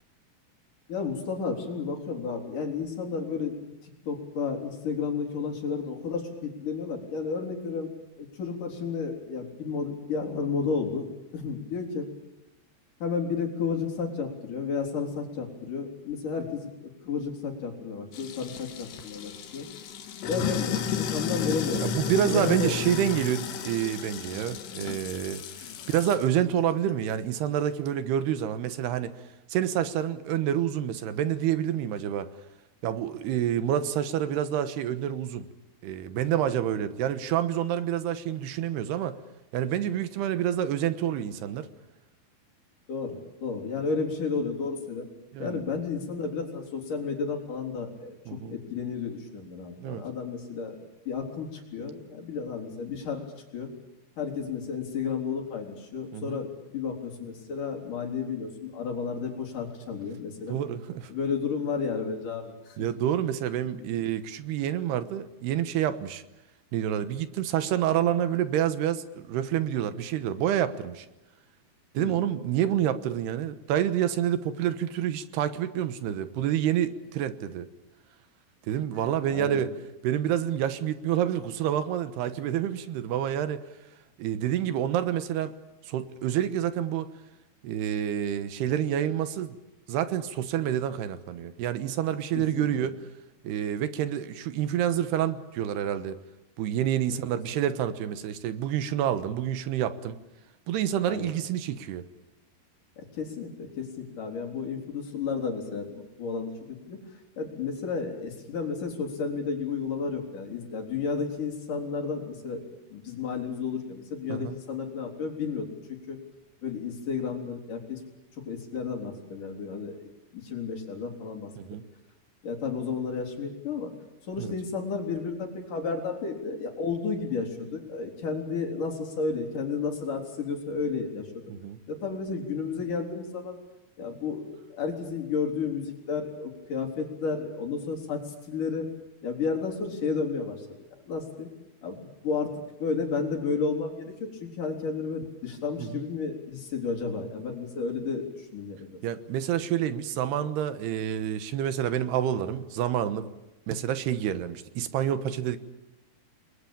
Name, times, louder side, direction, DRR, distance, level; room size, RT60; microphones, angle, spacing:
voice 1, 0.9-3.6 4.1-7.9 8.2-11.1 11.3-12.1 13.0-19.7 20.3-22.8 25.6-25.9 42.9-45.1 45.4-53.2 53.5-53.7 54.2-60.6 61.1-62.8 72.0-72.2 78.9-79.7 92.3-92.9 97.3-97.4 101.1-101.3 103.0-107.0 107.4-112.6 112.9-116.2 116.6-118.0 118.5-120.0 120.3-121.5 122.4-123.9 124.3-131.3 131.9-133.6 134.0-138.9 139.2-141.5 141.8-142.5 142.8-149.0, left 5 dB, 55° left, 2 dB, 5.0 m, -32 dB
Sink (filling or washing), 18.1-26.3, left 8 dB, 85° left, 3.9 m, -33 dB
voice 2, 21.7-25.4 25.9-29.1 29.5-32.3 32.8-35.5 35.8-39.2 39.5-41.7 45.3-45.6 48.3-48.6 49.8-50.0 56.1-56.4 60.5-61.1 62.8-66.2 66.7-71.1 71.9-77.7 78.7-79.7 80.0-83.6 84.2-85.5 85.9-87.1 87.6-89.6 89.9-93.0 93.4-96.2 96.6-100.2 100.7-102.1 114.3-114.6 121.6-121.8 124.4-124.5 131.5-131.8 145.8-146.0 149.0-153.3 153.7-155.6, right 10 dB, 80° right, 12 dB, 3.2 m, -28 dB
29.5 x 21.5 x 8.7 m, 0.94 s
omnidirectional pair, 4.7 m